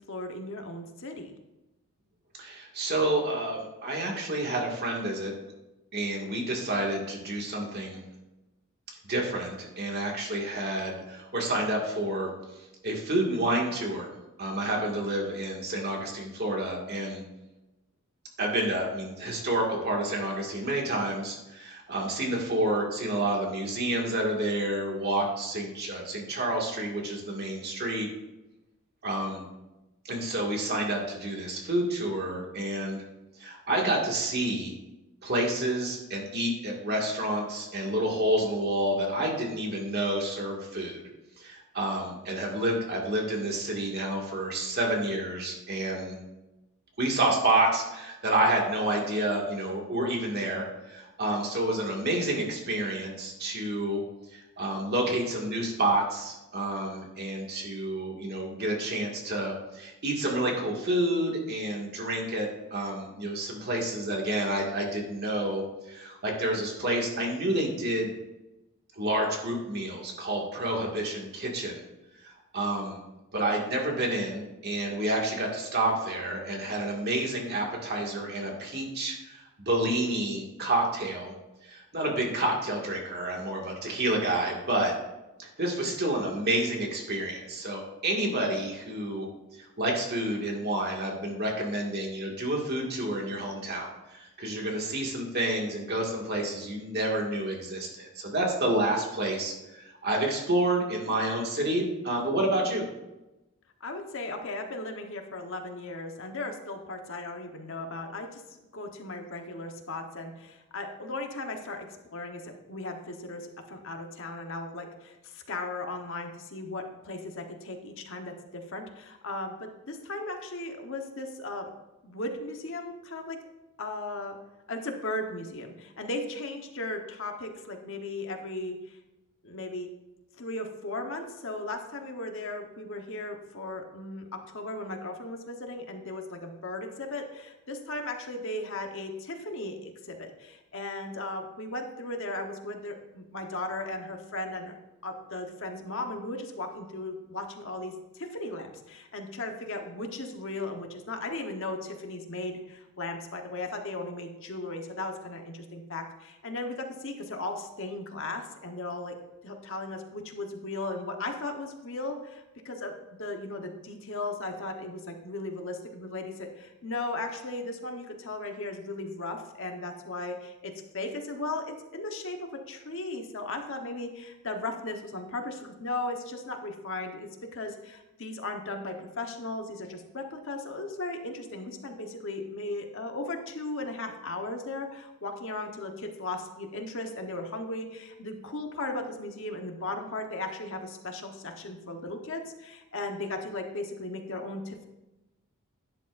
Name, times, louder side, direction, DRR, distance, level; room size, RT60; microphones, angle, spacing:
voice 1, 0.1-1.4 103.8-108.4 108.7-121.7 122.0-123.4 123.8-124.4 124.7-129.0 129.4-129.9 130.3-144.8 145.0-159.1 159.4-162.9 163.2-172.4 172.7-194.9, left 2 dB, 60° left, 4 dB, 1.1 m, -36 dB
voice 2, 2.4-5.3 5.9-8.0 9.1-12.3 12.8-14.1 14.4-17.2 18.4-28.1 29.0-29.4 30.0-33.0 33.4-34.7 35.2-41.0 41.4-46.2 47.0-54.0 54.3-68.1 69.0-71.8 72.2-73.0 73.3-81.3 81.6-84.9 85.4-89.3 89.6-102.8, right 1 dB, 45° right, 0 dB, 2.1 m, -29 dB
11.5 x 10.0 x 2.6 m, 0.98 s
head